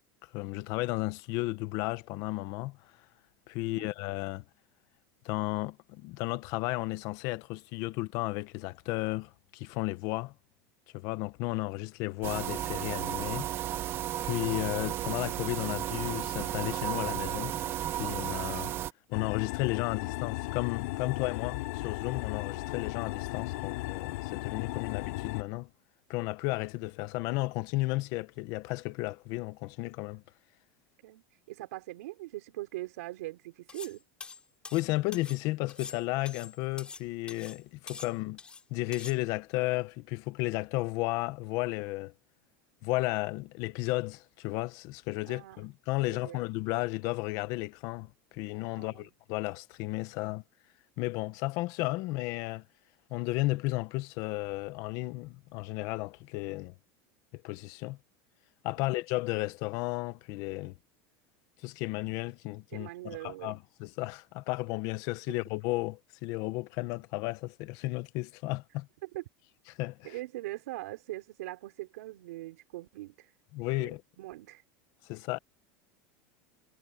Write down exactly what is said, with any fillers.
Comme je travaille dans un studio de doublage pendant un moment. Puis euh, dans, dans notre travail, on est censé être au studio tout le temps avec les acteurs qui font les voix. Tu vois, donc nous, on enregistre les voix des séries animées. Puis euh, pendant la COVID, on a dû s'installer chez nous à la maison. Puis on a, on a enregistré les gens à distance. Comme, comme toi et moi, sur Zoom, on a enregistré les gens à distance. Donc euh, c'est devenu comme une habitude maintenant. Puis on n'a plus arrêté de faire ça. Maintenant, on continue, même s'il y a, il y a presque plus la COVID, on continue quand même. Ok. Et ça passait bien? Je suppose que ça a dû être difficile. Oui, c'est un peu difficile parce que ça lag un peu, puis euh, il faut comme diriger les acteurs, puis puis il faut que les acteurs voient, voient le, voient la- l'épisode, tu vois, c'est ce que je veux dire. Ah, Quand les gens font le doublage, ils doivent regarder l'écran, puis nous, on doit, on doit leur streamer ça. Mais bon, ça fonctionne, mais euh, on devient de plus en plus euh, en ligne, en général, dans toutes les, les positions. À part les jobs de restaurant, puis les, tout ce qui est manuel qui, qui nous change Emmanuel, oui. pas, c'est ça. À part, bon, bien sûr, si les robots, si les robots prennent notre travail, ça, c'est c'est une autre histoire. Et c'était ça, c'est c'est la conséquence de- du Covid Oui, sur le monde. c'est ça.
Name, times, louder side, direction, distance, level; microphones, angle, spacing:
voice 1, 0.2-2.8 3.5-4.4 5.2-10.3 10.9-13.5 14.2-17.5 17.9-18.7 19.1-25.7 26.1-30.2 34.7-38.4 38.7-42.1 42.8-50.4 51.0-52.6 53.1-56.7 57.3-58.0 58.6-60.7 61.6-68.9 69.7-70.1 73.5-74.0 75.0-75.4, left 20 dB, 45° left, 1.0 m, -33 dB
sound 1, 12.2-18.9, right 12 dB, 30° right, 0.8 m, -34 dB
sound 2, 19.1-25.4, left 20 dB, 70° left, 5.0 m, -36 dB
voice 2, 31.0-34.0 45.3-45.6 46.1-46.4 48.8-49.1 58.8-58.9 62.7-63.6 69.0-69.2 70.0-73.3 73.8-73.9 74.2-74.6, right 18 dB, 90° right, 4.5 m, -41 dB
sound 3, 33.7-33.9 34.2-35.4 35.7-37.0 37.3-37.6 37.9-38.6 38.9-39.2, left 4 dB, 10° left, 4.4 m, -45 dB
supercardioid pair, 170°, 8 cm